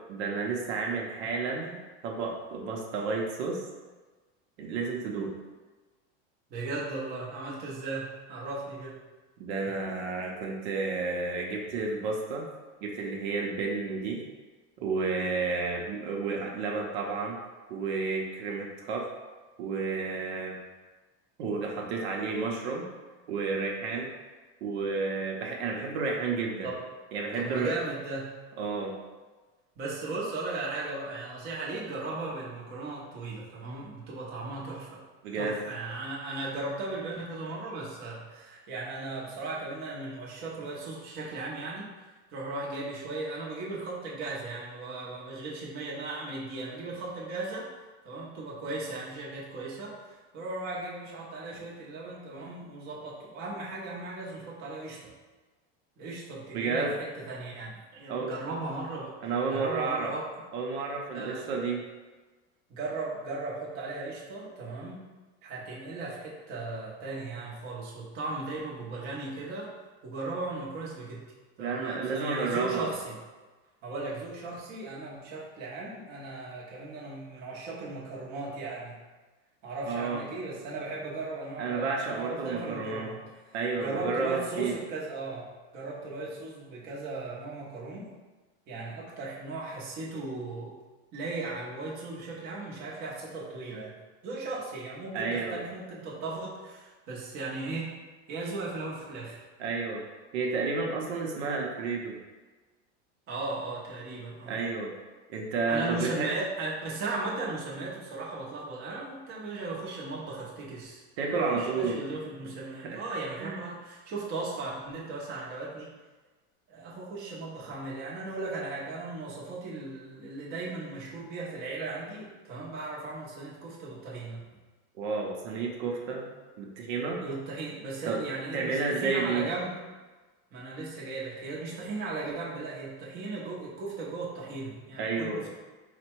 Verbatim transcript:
ده انا لسه عامل حالا طبق باستا وايت صوص، لازم تدوق. بجد والله عملته ازاي؟ عرفني كده. ده انا كنت جبت الباستا، جبت اللي هي البن دي و... ولبن طبعا وكريمة خفق و... وحطيت عليه مشروم وريحان. وبح... انا بحب الريحان جدا، طب يعني طب بحب ما الر... جامد ده. اه. بس بص اقول لك على حاجه بقى، يعني نصيحه ليك جربها بالمكرونه الطويله، تمام؟ بتبقى طعمها تحفه تحفه. بجد. يعني انا انا جربتها بالبنه كذا مره، بس آه، يعني انا بصراحه كمان أنا من عشاق الوايت صوص بشكل عام يعني. تروح الواحد جايب شويه، انا بجيب الخلطه الجاهزه، يعني ما ب- ما بشغلش دماغي ان انا اعمل الدقيق، انا بجيب الخلطه الجاهزه. تمام، بتبقى كويسه يعني، شركات كويسه. بروح الواحد جايب يا باشا، حط عليها شويه اللبن، تمام، مظبط. واهم حاجه اهم حاجه لازم تحط عليها قشطه. القشطه بتنقلها في بجد. حته تانية يعني. أو... جربها مره بقى. انا اول مرة جربها مرة اعرف، حط. اول مرة اعرف لا لا، القصة دي. جرب جرب حط عليها قشطة، تمام. هتنقلها في حتة تانية يعني خالص، والطعم دايما بيبقى غني كده. وجربها من مكرونة سباجيتي، لا تمام. انا انا لازم بصراحة ذوق اجربها. شخصي. اقول لك ذوق شخصي، انا بشكل عام انا كمان انا من عشاق المكرونات يعني. معرفش عنك اه، ايه، بس انا بحب اجرب انا انواع بعشق انواع برضه مختلفة من المكرونات. المكرونات. ايوه جربت الوايت بجربها صوص كتير. بكذا اه جربت الوايت صوص بكذا نوع مكرونة. يعني اكتر نوع حسيته لايق على الوايت صوص بشكل عام، مش عارف ليه حسيتها الطويله يعني. ذوق شخصي يعني، ممكن تختلف ايوه ممكن تتفق. بس يعني ايه، هي اذواق في الاول وفي الاخر. ايوه، هي تقريبا اصلا اسمها الفريدو. اه اه تقريبا اه. ايوه. انت انا طب المسميات بتحب أنا- بس انا عامه المسميات بصراحه بتلخبط. انا ممكن باجي اخش المطبخ افتكس، تاكل ما على بشغلش طول؟ بالي في المسميات اه يعني، فاهم. شفت وصفه على النت مثلا عجبتني، اخو اخش المطبخ اعمل. يعني انا اقول لك على حاجه، انا من وصفاتي اللي دايما مشهور بيها في العيله عندي، تمام، بعرف اعمل صينيه كفته بالطحينه. واو، صينية كفتة بالطحينة؟ بالطحين بس، طب يعني هي مش تعملها طحينه ازاي على دي؟ جنب. ما انا لسه جاي لك، هي مش طحينه على جنب، لا هي الطحينه جو الكفته جوه الطحينه يعني، جوه ايوه. الكفته.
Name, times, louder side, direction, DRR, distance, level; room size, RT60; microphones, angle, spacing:
voice 1, 0.1-1.8 2.0-3.6 4.6-5.3 9.4-12.5 12.8-14.2 14.8-17.4 17.7-19.1 19.6-20.6 21.4-22.8 23.3-24.1 24.6-26.7 27.1-27.7 28.6-28.9 35.2-35.6 56.5-57.0 58.1-58.3 59.2-60.1 60.5-61.8 71.6-72.9 79.9-80.2 81.6-83.1 83.5-84.7 95.1-95.6 99.6-100.0 100.3-102.2 104.5-104.9 105.3-106.3 111.2-112.0 112.8-113.0 113.4-113.6 125.0-126.2 126.6-127.2 128.1-128.2 128.5-129.5 135.0-135.5, right 4 dB, 70° right, 0 dB, 0.8 m, -31 dB
voice 2, 6.5-9.0 26.6-26.8 27.3-28.3 29.8-35.0 35.3-41.9 42.3-47.7 48.0-55.1 56.0-60.3 61.1-61.5 62.7-65.0 65.4-69.7 70.0-71.2 71.6-73.2 73.8-79.0 79.6-83.2 83.7-85.5 85.7-88.0 88.7-90.7 91.1-94.0 94.2-98.0 98.3-99.4 103.3-104.6 105.7-111.0 111.3-115.9 116.7-124.4 127.2-129.8 130.5-135.5, right 3 dB, 30° right, -5 dB, 0.8 m, -37 dB
4.1 x 2.2 x 4.4 m, 1.3 s
supercardioid pair, 170°, 34 cm